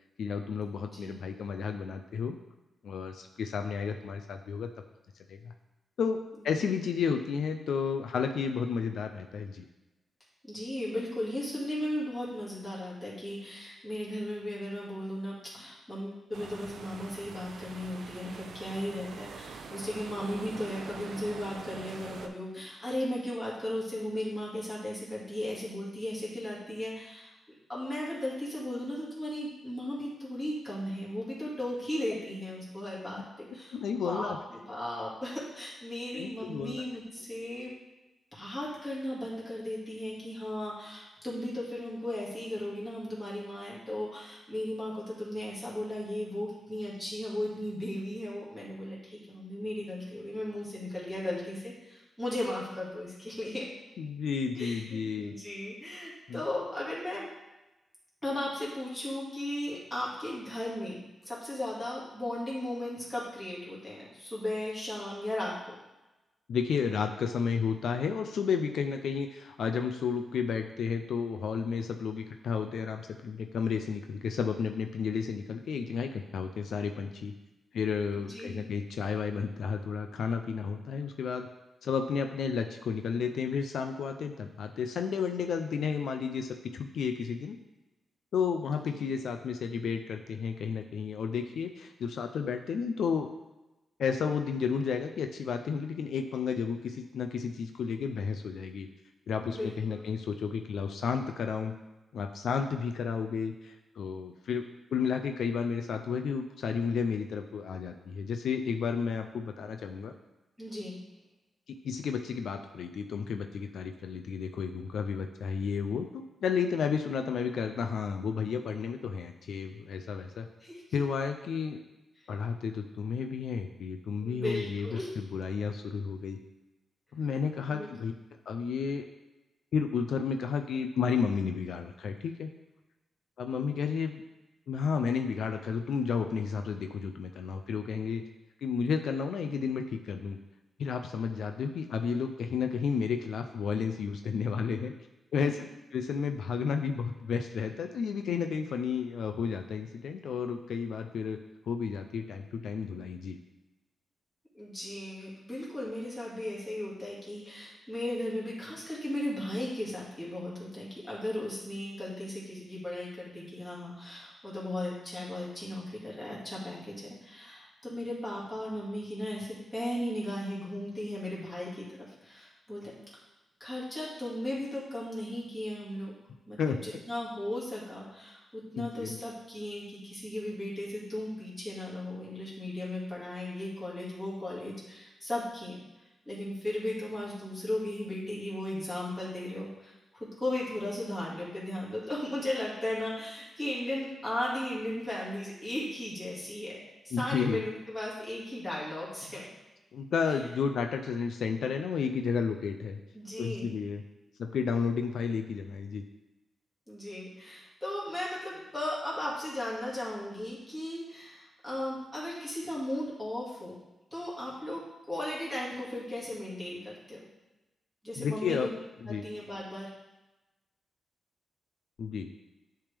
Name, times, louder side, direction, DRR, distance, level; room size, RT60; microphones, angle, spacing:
voice 1, 0.2-2.4 2.8-4.7 5.3-5.5 6.0-9.7 33.7-34.4 36.1-36.8 54.0-55.3 56.3-56.4 66.5-77.3 77.7-81.5 81.8-87.6 88.3-93.3 94.0-98.9 99.3-101.7 102.1-110.1 111.7-120.5 120.9-121.8 122.3-126.4 127.1-128.1 128.5-129.0 129.7-132.5 133.4-134.2 134.7-138.2 138.6-140.4 140.8-144.9 145.3-145.5 145.9-151.4 151.7-153.4 176.6-176.8 178.8-179.2 197.1-197.6 199.9-203.0 203.4-204.0 204.4-206.0 218.2-218.7 219.1-219.2 222.0-222.3, left 6 dB, 80° left, 6 dB, 0.4 m, -32 dB
voice 2, 0.9-1.2 6.6-6.8 10.4-27.3 27.7-33.8 34.0-37.7 38.3-53.7 54.5-57.3 58.2-61.0 61.2-65.5 78.2-78.7 88.9-89.1 99.4-100.0 110.6-111.0 120.6-120.8 124.2-125.1 127.7-127.9 145.5-145.6 154.5-171.9 172.2-172.9 173.6-176.1 176.5-185.8 186.3-199.5 200.2-200.3 203.1-203.7 206.9-213.7 214.1-217.2 218.0-218.7 219.0-219.9, left 1 dB, 10° left, -7 dB, 2.0 m, -36 dB
sound 1, 16.3-22.3, right 5 dB, 70° right, 0.5 m, -45 dB
10.0 x 3.4 x 3.4 m, 1.0 s
wide cardioid pair, 145°, 0 cm